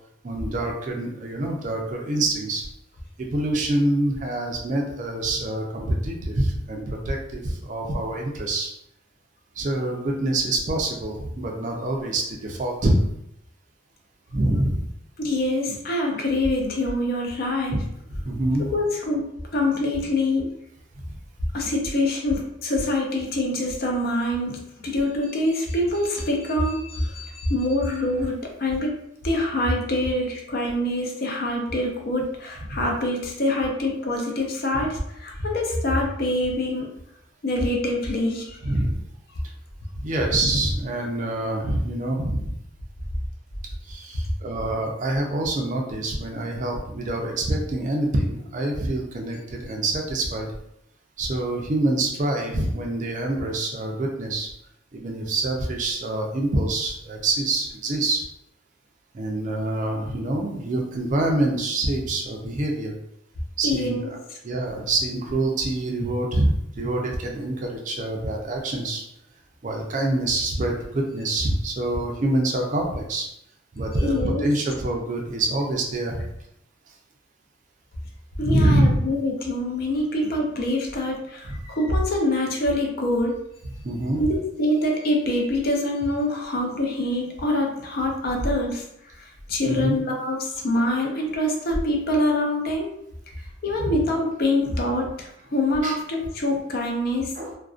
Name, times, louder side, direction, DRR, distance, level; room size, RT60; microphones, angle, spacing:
voice 1, 0.2-2.7 3.2-8.7 9.6-13.1 14.3-14.8 17.7-17.8 18.1-18.7 21.0-21.2 32.7-32.8 34.7-34.8 38.6-39.0 40.0-42.6 43.8-50.5 51.2-54.5 54.9-58.2 59.1-62.9 63.6-64.1 64.4-69.0 69.6-73.3 73.8-76.3 78.4-79.0 81.5-81.6 83.8-84.3 89.7-90.0 90.8-90.9 93.8-93.9 95.8-95.9 97.4-97.5, right 1 dB, 40° right, 0 dB, 0.4 m, -25 dB
voice 2, 15.2-17.8 18.6-19.2 19.5-20.5 21.5-28.9 29.2-36.9 37.4-38.6 63.6-64.1 74.0-74.5 78.4-83.4 84.2-88.8 89.2-92.9 93.6-97.3, left 1 dB, 50° left, 1 dB, 0.5 m, -25 dB
2.4 x 2.1 x 2.4 m, 0.78 s
head